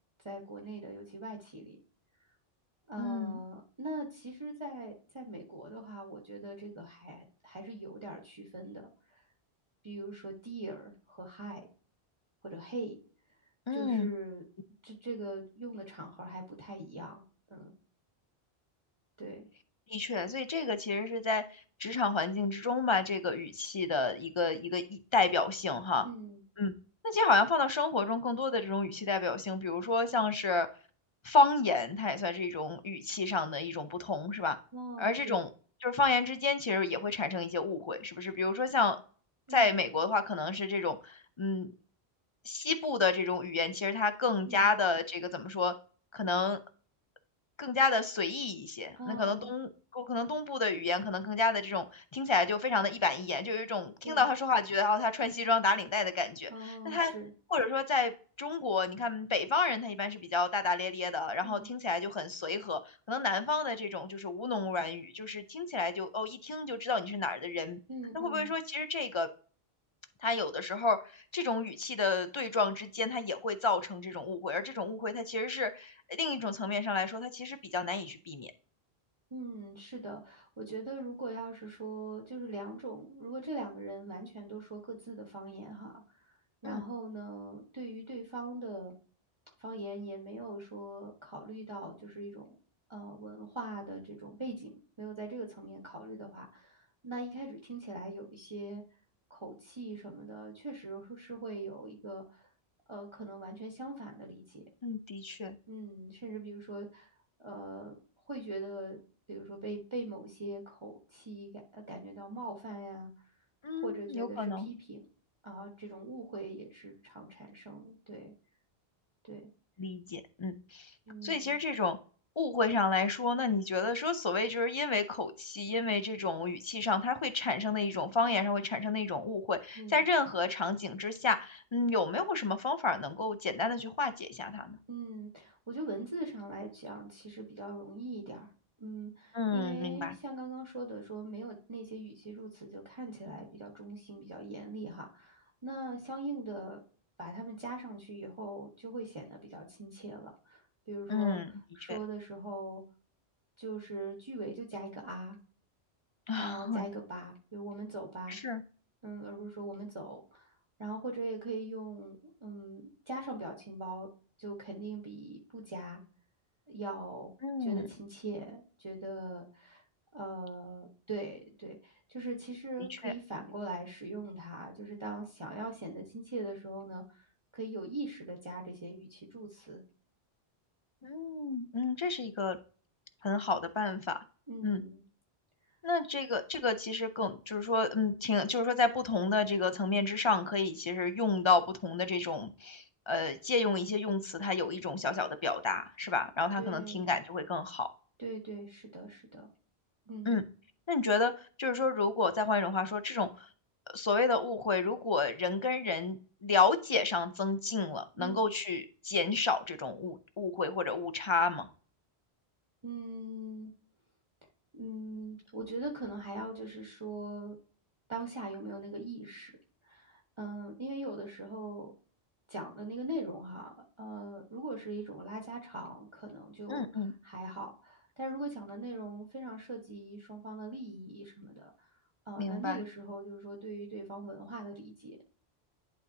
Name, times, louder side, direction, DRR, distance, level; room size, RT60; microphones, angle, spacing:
voice 1, 0.2-1.8 2.9-8.8 9.1-9.2 9.8-11.6 12.4-13.0 13.7-14.4 14.8-17.2 17.5-17.7 19.2-19.5 26.0-26.4 34.7-35.4 39.5-39.7 44.4-44.7 49.0-49.5 54.0-54.3 56.5-57.3 61.4-61.7 67.9-68.5 79.3-86.4 86.6-88.9 89.6-92.5 92.9-98.8 99.3-102.5 102.9-104.6 105.7-107.1 107.4-108.0 108.3-109.0 109.3-113.1 113.8-115.1 115.4-118.3 119.3-119.4 121.1-121.5 129.8-130.0 134.9-138.5 138.8-146.8 147.2-151.4 151.7-152.8 153.6-155.4 156.4-158.4 159.0-160.5 160.8-164.1 164.4-166.0 166.7-167.3 167.6-169.9 170.1-177.3 177.5-179.8 184.5-185.0 196.6-197.1 198.2-199.5 200.1-200.4 208.2-208.5 212.8-213.7 214.7-217.6 218.1-219.6 219.8-221.9 222.5-231.9 232.3-235.2, right 2 dB, 30° right, 0 dB, 1.2 m, -42 dB
voice 2, 3.0-3.4 13.7-14.1 19.9-26.1 26.6-26.7 27.0-30.7 31.2-34.6 35.0-35.5 35.8-39.0 39.5-41.7 42.5-45.7 46.1-46.6 47.6-57.1 57.5-58.1 58.4-67.8 68.1-69.3 70.2-78.5 86.6-86.8 104.8-105.6 113.6-114.7 119.8-120.9 121.2-122.0 122.4-134.8 139.3-140.1 151.1-151.5 151.9-152.0 156.3-156.9 158.3-158.6 167.4-167.9 173.0-173.1 181.0-182.6 183.2-184.2 184.6-184.8 185.8-197.9 200.3-200.4 200.9-203.5 203.9-211.7 226.7-227.1 232.4-232.8, left 4 dB, 40° left, 10 dB, 0.4 m, -31 dB
11.0 x 4.0 x 2.7 m, 0.39 s
omnidirectional pair, 1.1 m